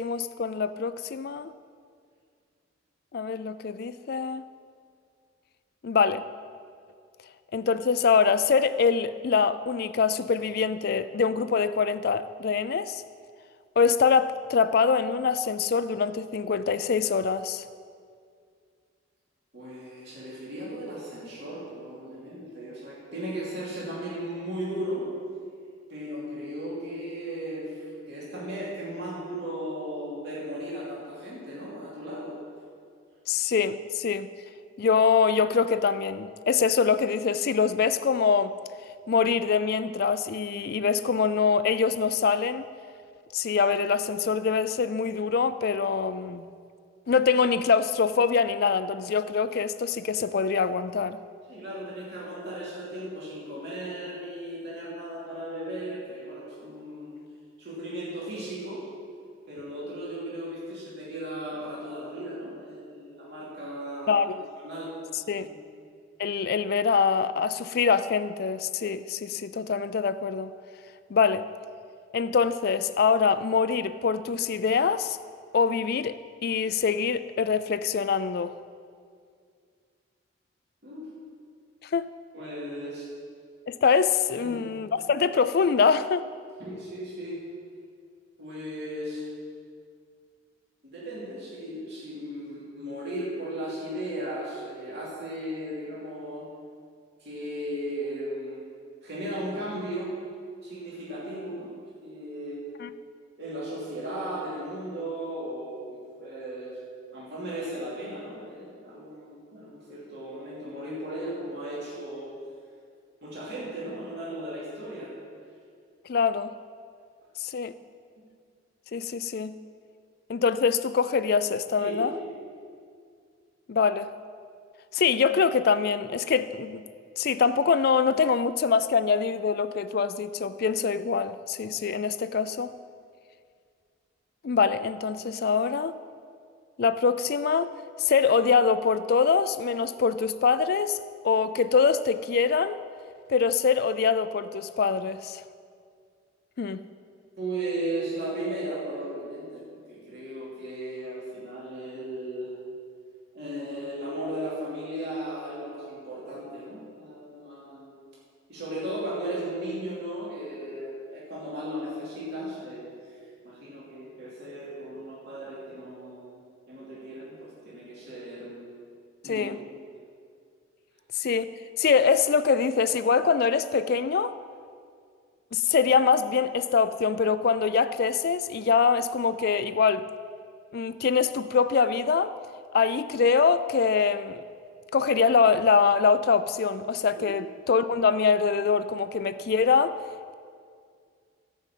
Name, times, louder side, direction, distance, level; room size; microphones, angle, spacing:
voice 1, 0.0-1.5 3.1-4.4 5.8-6.2 7.5-13.0 13.8-17.6 33.3-34.3 34.8-38.6 39.1-42.6 43.3-46.5 47.1-51.2 64.1-64.5 65.3-65.5 66.2-70.5 71.1-71.5 72.1-75.2 75.5-78.5 81.9-82.1 83.7-86.3 102.8-102.9 116.1-116.5 117.4-117.7 118.9-119.5 120.3-122.1 123.7-124.1 124.9-126.8 127.2-132.7 134.4-136.0 136.8-137.7 138.0-142.8 143.3-145.4 146.6-146.8 169.2-169.6 171.2-174.4 175.5-180.1 180.7-182.4 182.7-184.4 184.9-190.0, left 6 dB, 50° left, 0.4 m, -24 dB
voice 2, 19.5-25.1 25.9-32.3 51.5-57.1 57.6-58.8 59.5-64.2 64.6-64.9 65.4-65.5 80.8-81.1 82.3-83.1 84.4-84.6 86.6-87.4 88.4-89.3 90.8-96.5 97.2-98.6 99.0-100.1 100.6-101.7 102.0-102.6 103.4-106.8 107.1-112.3 113.2-115.1 121.8-122.4 147.4-149.6 149.9-152.5 153.3-158.0 158.5-162.9 163.4-166.4 166.7-168.7 169.2-169.5 187.1-187.2, right 1 dB, 55° right, 2.7 m, -36 dB
13.5 x 5.4 x 7.4 m
head